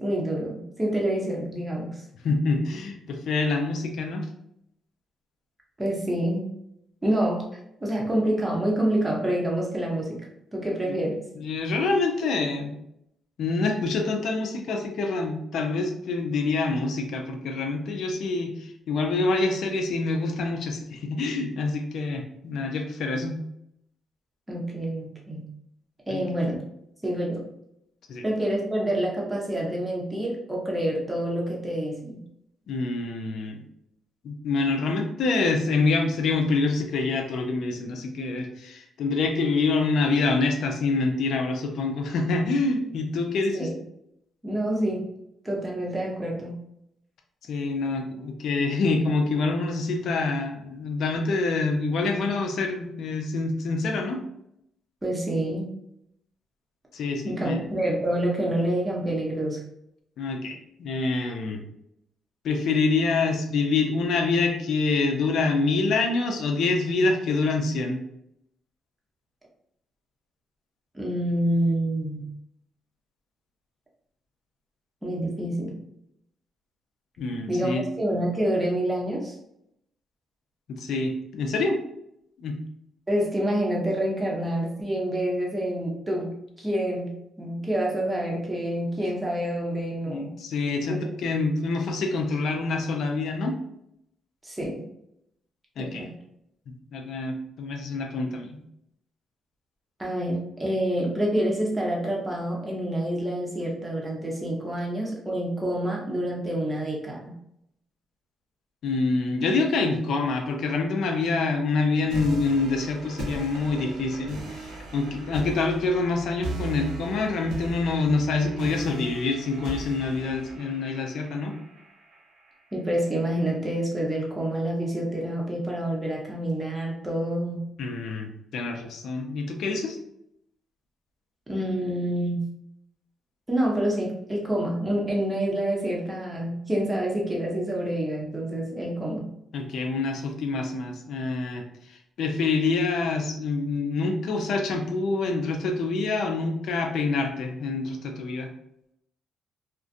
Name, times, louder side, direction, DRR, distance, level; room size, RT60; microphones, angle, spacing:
voice 1, 0.0-2.0 5.8-6.5 7.0-7.5 7.8-10.2 10.5-11.2 24.5-25.4 26.1-26.6 27.0-27.5 28.2-32.2 43.5-43.7 44.4-45.1 45.4-46.6 55.0-55.7 57.2-59.6 70.9-72.3 75.0-75.8 77.5-79.3 83.1-90.3 90.9-91.1 94.4-94.8 95.8-96.1 100.0-107.4 122.7-127.7 131.5-132.5 133.5-139.3, right 1 dB, 15° right, -3 dB, 0.8 m, -27 dB
voice 2, 2.2-4.3 10.9-11.0 11.3-12.7 13.4-23.4 26.1-26.2 28.1-28.2 32.7-33.6 34.2-43.7 47.5-54.2 56.9-57.6 60.2-61.6 62.4-68.0 77.2-77.8 80.7-81.8 82.4-82.6 90.1-93.6 95.8-96.0 96.9-98.6 108.8-121.5 127.8-130.0 139.5-148.5, left 3 dB, 70° left, 3 dB, 0.5 m, -26 dB
sound 1, 112.1-123.1, right 2 dB, 80° right, 0.6 m, -38 dB
2.4 x 2.2 x 2.5 m, 0.77 s
cardioid pair, 90°, 0 cm